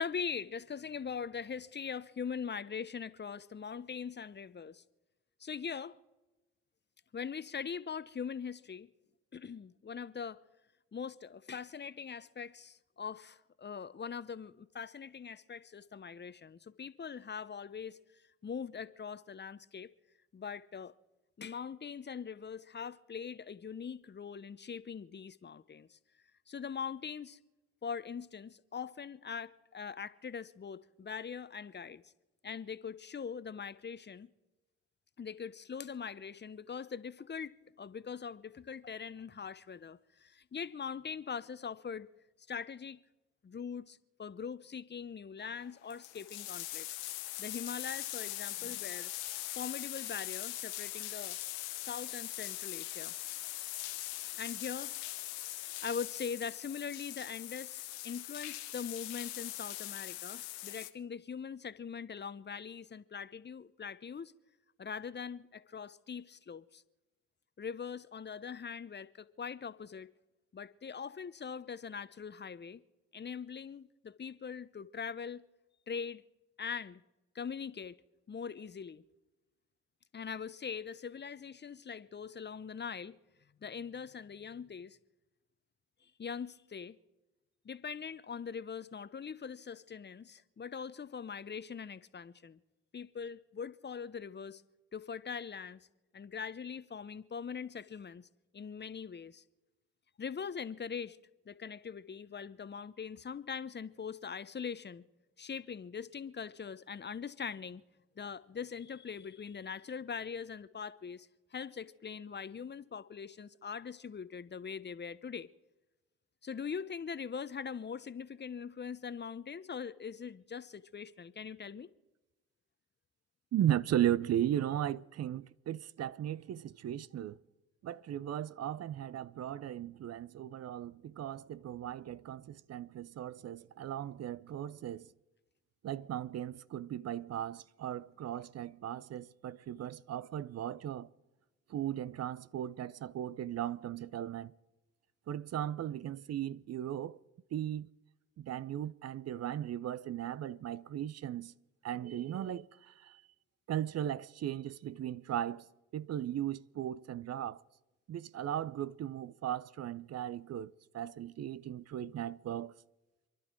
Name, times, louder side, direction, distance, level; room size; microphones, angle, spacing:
voice 1, 0.0-4.8 5.4-6.0 7.1-8.9 9.3-10.4 10.9-18.0 18.4-19.9 20.3-20.9 21.4-26.0 26.5-27.4 27.8-32.0 32.4-34.3 35.2-42.1 42.5-43.0 43.4-47.0 47.4-49.1 49.6-51.4 51.8-53.1 54.4-54.9 55.8-64.3 64.8-66.8 67.6-70.1 70.5-72.8 73.1-75.4 75.9-76.2 76.6-77.0 77.3-78.0 78.3-79.0 80.1-83.2 83.6-85.0 86.0-87.0 87.6-92.6 92.9-94.6 94.9-95.8 96.1-98.3 98.5-99.4 100.2-101.2 101.5-105.0 105.4-107.8 108.2-115.5 116.4-121.9, left 6 dB, 35° left, 0.9 m, -42 dB
sound 1, 45.5-45.6 45.8-60.9, left 15 dB, 85° left, 1.0 m, -41 dB
voice 2, 123.5-127.4 127.8-135.1 135.8-141.1 141.7-144.5 145.3-147.2 147.5-147.9 148.4-151.5 151.8-153.2 153.7-155.6 155.9-157.6 158.1-162.7, right 11 dB, 50° right, 0.6 m, -37 dB
28.0 x 11.0 x 4.5 m
hypercardioid pair, 45°, 32 cm